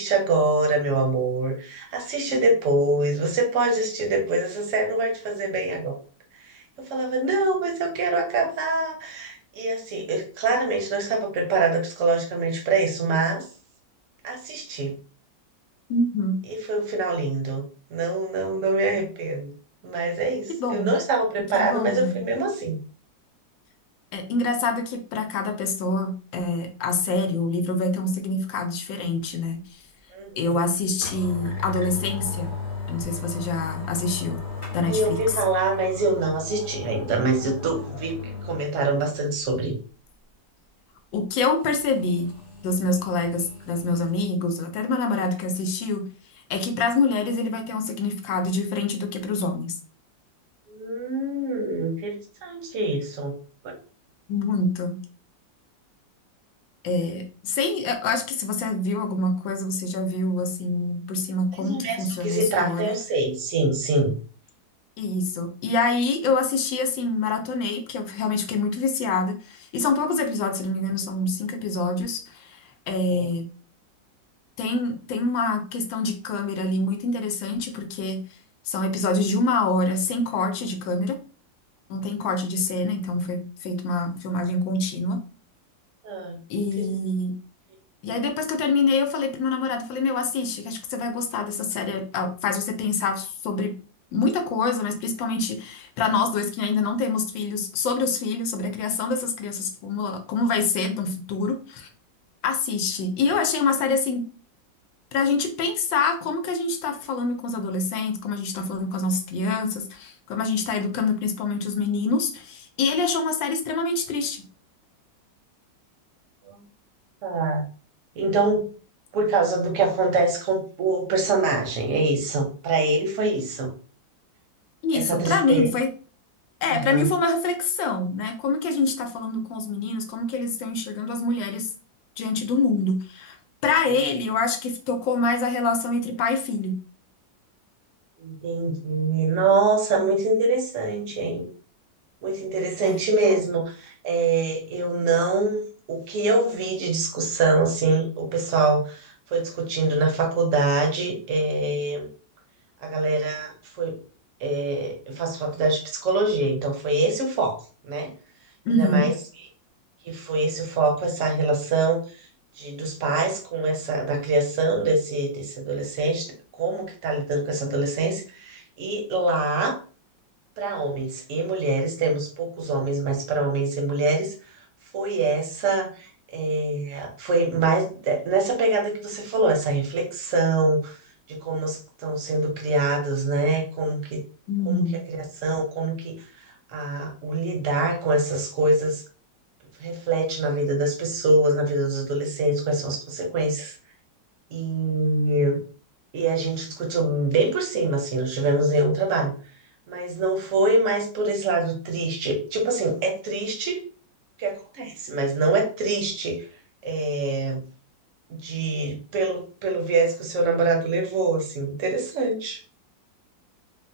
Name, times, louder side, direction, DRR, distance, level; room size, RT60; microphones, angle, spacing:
voice 1, 0.0-6.0 6.5-13.4 14.2-15.0 16.5-17.6 17.9-19.5 19.8-22.8 30.1-30.6 34.9-39.8 50.7-53.4 53.6-53.8 61.6-64.1 73.1-73.3 86.0-86.9 116.5-116.6 117.2-117.6 118.2-118.7 119.1-123.7 124.9-125.7 126.7-127.1 138.2-141.5 142.2-145.6 145.9-152.1 152.8-154.0 154.4-157.6 157.8-158.1 158.7-159.1 160.0-162.3 162.6-169.8 170.6-174.3 174.9-181.0 181.3-184.2 184.7-184.8 185.4-186.2 186.7-189.0 189.8-193.7 194.5-195.6 196.1-199.3 199.9-203.8 204.4-206.5 206.8-207.6 208.3-212.6, right 2 dB, 60° right, 2 dB, 0.9 m, -24 dB
voice 2, 15.9-16.4 20.6-20.9 21.5-22.2 24.1-29.6 30.4-32.5 32.9-34.4 34.7-35.0 41.1-42.3 42.6-46.0 46.5-49.7 54.3-55.0 56.8-63.0 65.0-72.6 72.9-73.5 74.6-78.2 78.7-81.2 81.9-85.2 86.5-87.3 88.0-93.7 94.1-101.9 102.4-104.3 105.1-114.4 124.8-125.9 126.6-131.7 132.2-133.4 133.6-136.8 142.8-143.0 158.7-159.1 184.5-185.0, left 3 dB, 80° left, 6 dB, 1.3 m, -25 dB
sound 1, 30.5-30.6 31.0-38.6 39.0-39.1 41.6-44.2, left 4 dB, 45° left, 0.3 m, -35 dB
3.7 x 2.1 x 2.6 m, 0.37 s
omnidirectional pair, 2.0 m